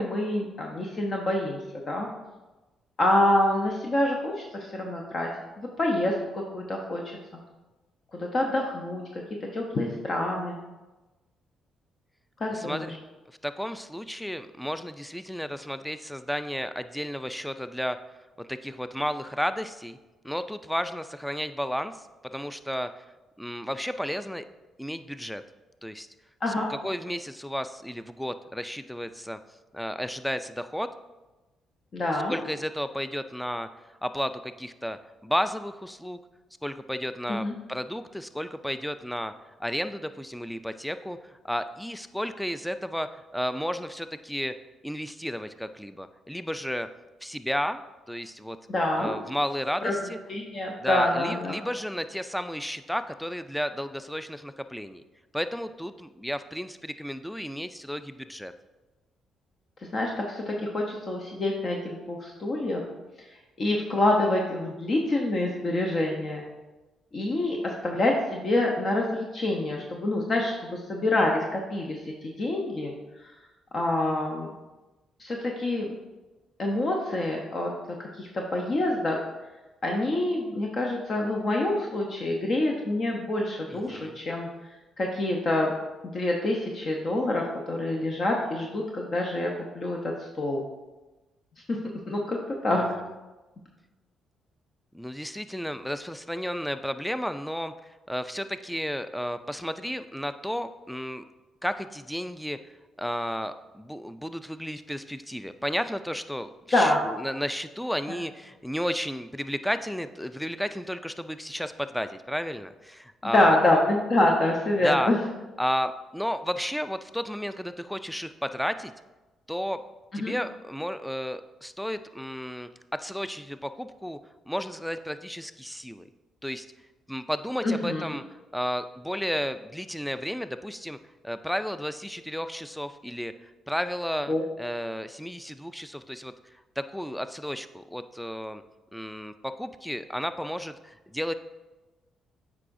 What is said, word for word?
мы там не сильно боимся, да. А на себя же хочется всё равно тратить. Вот поездку какую-то хочется, куда-то отдохнуть, какие-то теплые страны. Как Смотри, думаешь? в таком случае можно действительно рассмотреть создание отдельного счета для вот таких вот малых радостей, но тут важно сохранять баланс, потому что, м, вообще полезно иметь бюджет. То есть с Ага. какой в месяц у вас или в год рассчитывается, э, ожидается доход Да. сколько из этого пойдет на оплату каких-то базовых услуг, сколько пойдет на Мгм. продукты, сколько пойдет на аренду, допустим, или ипотеку, а, и сколько из этого, э, можно всё-таки инвестировать как-либо. Либо же в себя, то есть вот, э, Да. в малые радости, Развлечения. да, ли Да-да-да. либо же на те самые счета, которые для долгосрочных накоплений. Поэтому тут, м, я, в принципе, рекомендую иметь строгий бюджет. Ты знаешь, так всё-таки хочется усидеть на этих двух стульях и вкладывать в длительные сбережения, и оставлять себе на развлечения, чтобы, ну, знаешь, чтобы собирались, копились эти деньги. Ам, всё-таки эмоции от каких-то поездок, они, мне кажется, ну, в моем случае греют мне больше душу, Мгм. чем какие-то две тысячи долларов, которые лежат и ждут, когда же я куплю этот стол. Ну, как-то так. Мгм. Ну, действительно, распространенная проблема, но, э, всё-таки, э, посмотри на то, м, как эти деньги, а, бу будут выглядеть в перспективе. Понятно то, что щ Да. на на счету Да. они не очень привлекательны, т привлекательны только чтобы их сейчас потратить, правильно? А Да, да, п да, да, всё верно. да, а, но вообще вот в тот момент, когда ты хочешь их потратить, то тебе Мгм. мо э, стоит, м, отсрочить эту покупку, можно сказать, практически силой. То есть, м, подумать об этом, Мгм. а, более длительное время, допустим, э, правило двадцати четырёх часов или правило, О. э, семидесяти двух часов. То есть вот такую отсрочку от, э, м, покупки, она поможет делать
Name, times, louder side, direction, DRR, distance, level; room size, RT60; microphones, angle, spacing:
voice 1, 0.0-2.1 3.0-5.3 5.6-7.0 8.1-9.2 9.5-10.6 12.4-12.9 26.4-26.7 31.9-32.4 37.3-37.5 48.7-49.2 49.8-49.9 50.3-51.6 59.9-62.8 63.6-66.4 67.1-72.9 73.7-74.5 75.2-75.9 76.6-77.7 78.1-79.2 79.8-84.5 85.0-85.7 86.0-90.6 91.7-91.8 92.1-92.4 92.6-92.8 106.7-107.0 113.3-115.2 120.1-120.3 127.6-128.0 134.3-134.4, left 1 dB, 45° left, 0 dB, 0.7 m, -26 dB
voice 2, 12.5-12.9 13.4-18.0 18.4-20.0 20.2-23.0 23.4-24.4 24.8-25.4 25.8-26.1 26.5-29.4 29.7-30.9 32.3-33.7 34.0-36.2 36.6-39.3 39.6-44.5 44.8-46.9 47.2-47.8 48.1-48.6 49.0-50.2 50.8-55.0 55.3-58.5 83.7-84.2 92.7-92.9 94.9-101.2 101.6-102.6 103.0-113.6 114.8-115.1 115.6-118.9 119.5-119.8 120.1-124.2 124.5-126.1 126.4-126.7 127.1-128.2 128.5-131.0 131.2-136.3 136.8-138.6 138.9-141.3, equal, 5° left, 11 dB, 0.3 m, -32 dB
8.3 x 4.9 x 2.6 m, 1.1 s
cardioid pair, 90°, 0 cm